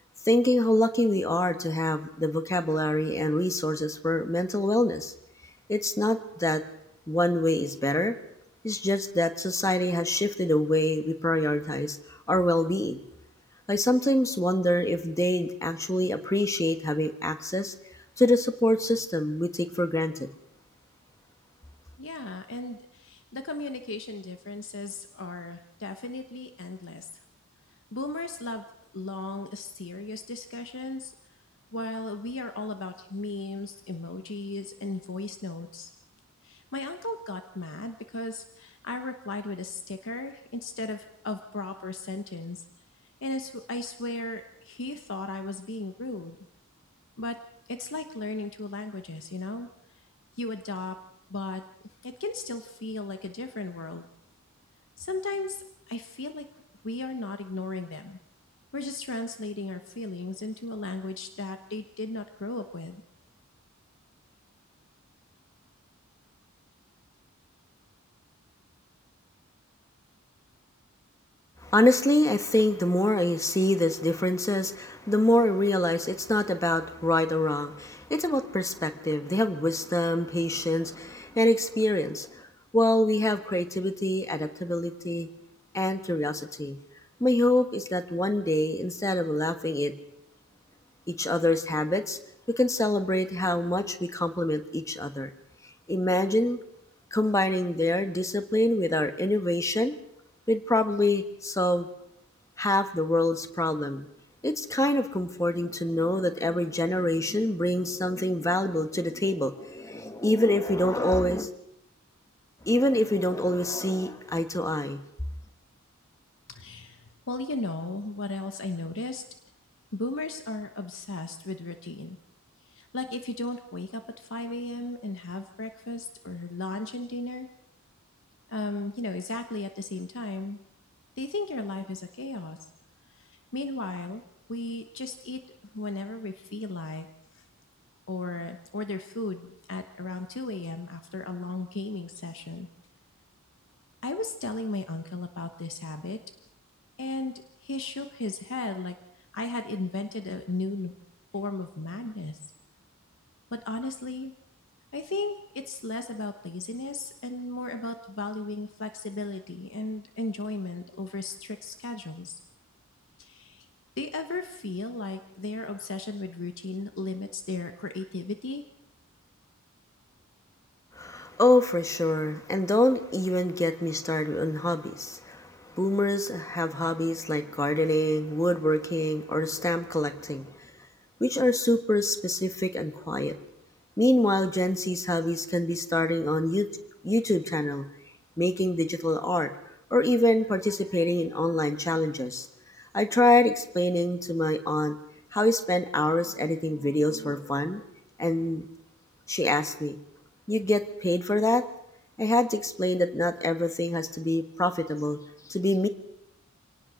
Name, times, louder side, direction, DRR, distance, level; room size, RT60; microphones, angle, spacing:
voice 1, 0.2-5.1 5.7-6.6 7.1-8.2 8.6-13.0 13.7-17.7 18.2-20.3 71.6-82.5 82.7-85.3 85.7-86.8 87.2-89.9 91.1-92.2 92.6-95.3 95.9-96.6 97.1-100.0 100.5-101.9 102.6-104.1 104.4-111.5 112.6-115.0 171.0-180.5 181.2-183.3 184.0-186.7 187.0-187.8 188.4-189.5 189.9-192.5 192.8-195.0 195.3-197.8 198.2-198.7 199.3-200.0 200.5-201.6 202.2-205.2 205.5-205.9, left 1 dB, 15° left, 9 dB, 1.3 m, -26 dB
voice 2, 22.0-27.1 27.9-28.6 28.9-31.1 31.7-35.9 36.4-42.6 43.2-46.4 47.2-47.4 47.7-50.0 50.3-51.0 51.3-51.6 52.0-54.1 55.0-56.4 56.8-58.2 58.7-63.0 116.5-119.2 119.9-122.2 122.6-127.5 128.5-130.6 131.2-132.7 133.1-134.2 134.5-135.4 135.7-137.1 137.3-137.4 138.1-142.7 144.0-146.2 147.0-147.3 147.6-150.9 151.3-152.4 153.5-154.3 154.9-162.4 163.2-163.7 164.0-168.6, left 2 dB, 65° left, 8 dB, 1.1 m, -35 dB
26.5 x 18.5 x 6.4 m, 0.79 s
head